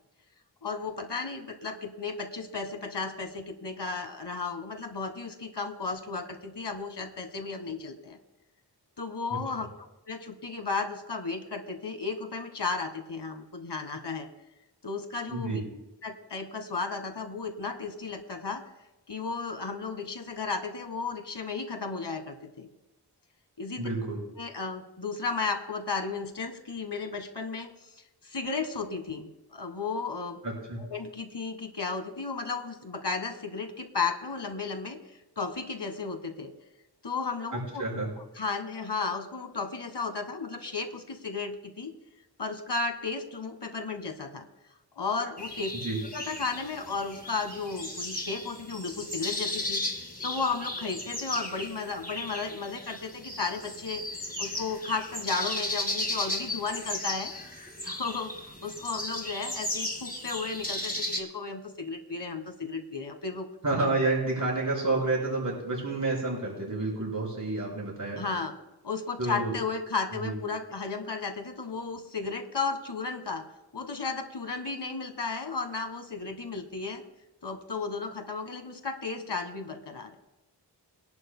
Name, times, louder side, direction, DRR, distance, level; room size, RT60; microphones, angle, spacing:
voice 1, 0.6-8.2 9.0-14.3 14.8-15.6 16.0-18.6 19.1-22.7 23.6-23.9 24.4-27.7 28.2-30.4 30.8-36.5 37.0-37.8 38.3-41.9 42.4-44.4 44.9-45.7 46.1-49.8 50.2-57.3 57.8-63.5 68.2-68.6 68.8-73.4 73.7-77.0 77.4-80.2, left 4 dB, 65° left, 6 dB, 1.5 m, -34 dB
voice 2, 15.3-15.6 23.8-24.2 30.4-30.8 37.5-38.1 45.8-46.0 63.6-68.2 69.2-69.6 70.2-70.3, right 2 dB, 45° right, -4 dB, 5.2 m, -29 dB
sound 1, 45.4-61.2, left 1 dB, 20° left, 2.0 m, -35 dB
22.5 x 11.0 x 2.2 m, 0.98 s
cardioid pair, 45°, 43 cm